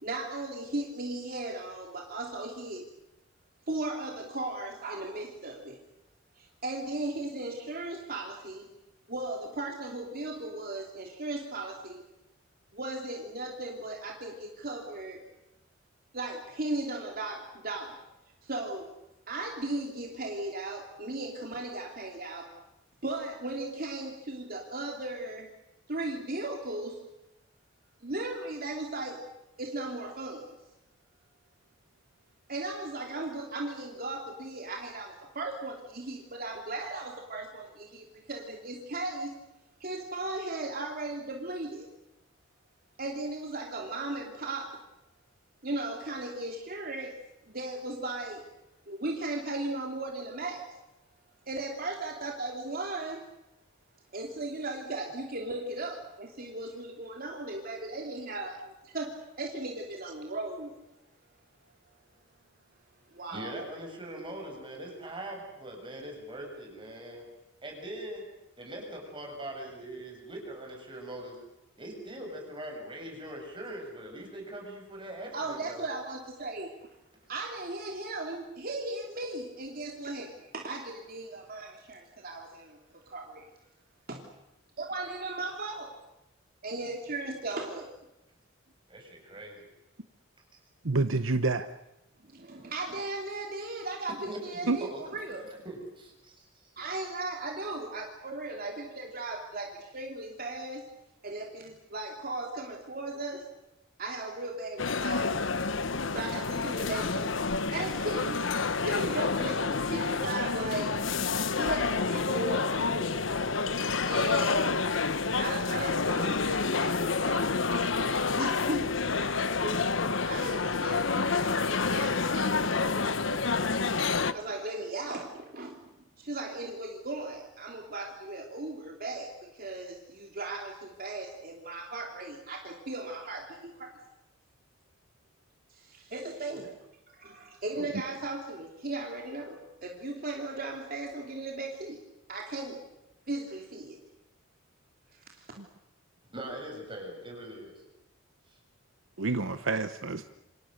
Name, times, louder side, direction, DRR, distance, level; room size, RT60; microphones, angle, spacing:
voice 1, 0.0-2.9 3.7-5.8 6.4-8.7 9.1-12.0 12.7-15.2 16.1-18.0 18.4-18.9 19.3-22.5 23.0-25.5 25.9-27.0 28.0-29.2 29.6-30.6 32.5-39.3 39.8-41.9 43.0-44.7 45.6-47.2 47.5-48.4 48.9-50.6 51.5-53.2 54.1-60.7 63.1-63.5 75.3-76.7 77.3-83.5 84.1-84.3 84.8-86.0 86.6-87.9 92.2-95.5 96.8-100.8 101.2-103.5 104.0-105.4 106.1-107.4 107.7-108.4 108.8-113.3 114.0-114.8 115.4-118.9 119.6-123.5 124.2-125.8 126.2-133.9 135.7-136.7 137.1-142.0 142.3-142.8 143.3-144.0 145.1-145.6, right 2 dB, 50° right, 2 dB, 2.9 m, -37 dB
voice 2, 63.3-67.2 67.6-68.2 68.6-71.4 71.8-75.9 88.9-89.7 90.5-90.6 94.3-96.7 146.2-147.9 148.4-148.6, right 1 dB, 25° right, 1 dB, 7.3 m, -42 dB
voice 3, 90.8-91.7 94.7-94.8 137.8-137.9 145.6-145.7 149.2-150.3, right 3 dB, 85° right, 10 dB, 1.0 m, -28 dB
sound 1, 104.8-124.3, left 4 dB, 70° left, 1.1 m, -28 dB
28.5 x 26.0 x 6.6 m, 0.94 s
head